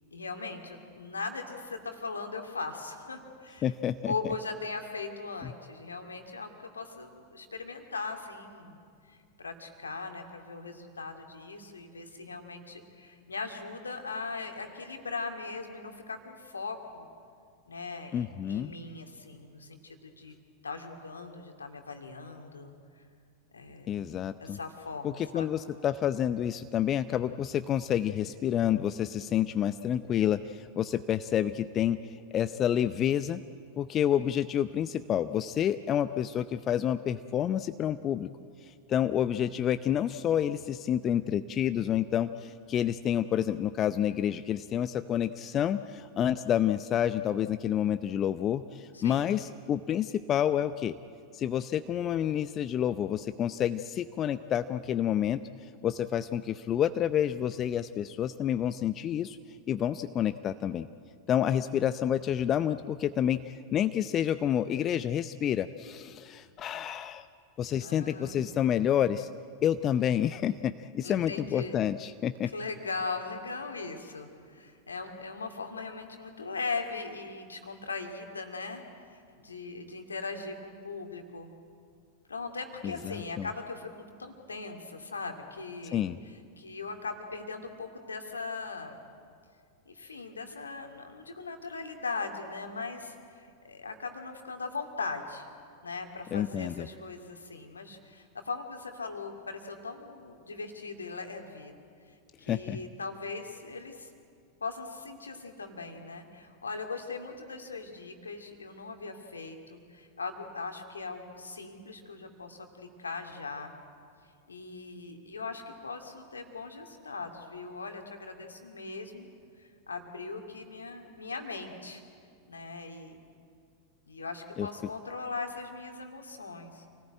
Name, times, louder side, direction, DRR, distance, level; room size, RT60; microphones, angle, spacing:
voice 1, 0.1-3.7 4.1-8.8 9.1-17.1 17.7-20.3 20.6-23.0 23.5-24.0 24.4-25.5 48.9-49.2 67.7-68.4 71.0-71.8 72.5-78.8 79.1-81.5 82.3-89.1 89.9-95.5 95.8-101.7 102.4-104.1 104.6-113.7 114.5-119.3 119.6-122.0 122.5-123.2 124.1-126.8, left 4 dB, 75° left, 4 dB, 2.5 m, -39 dB
voice 2, 3.6-4.1 5.4-5.5 18.1-18.7 23.9-24.6 25.0-33.4 33.8-38.3 38.6-50.9 51.3-59.4 59.7-60.9 61.3-67.3 67.6-69.3 69.6-72.5 82.8-83.5 85.9-86.2 96.3-96.9 102.5-102.8 124.6-124.7, left 10 dB, 30° left, 11 dB, 0.6 m, -29 dB
27.5 x 18.5 x 8.9 m, 2.3 s
figure-of-eight pair, 90°, 0 cm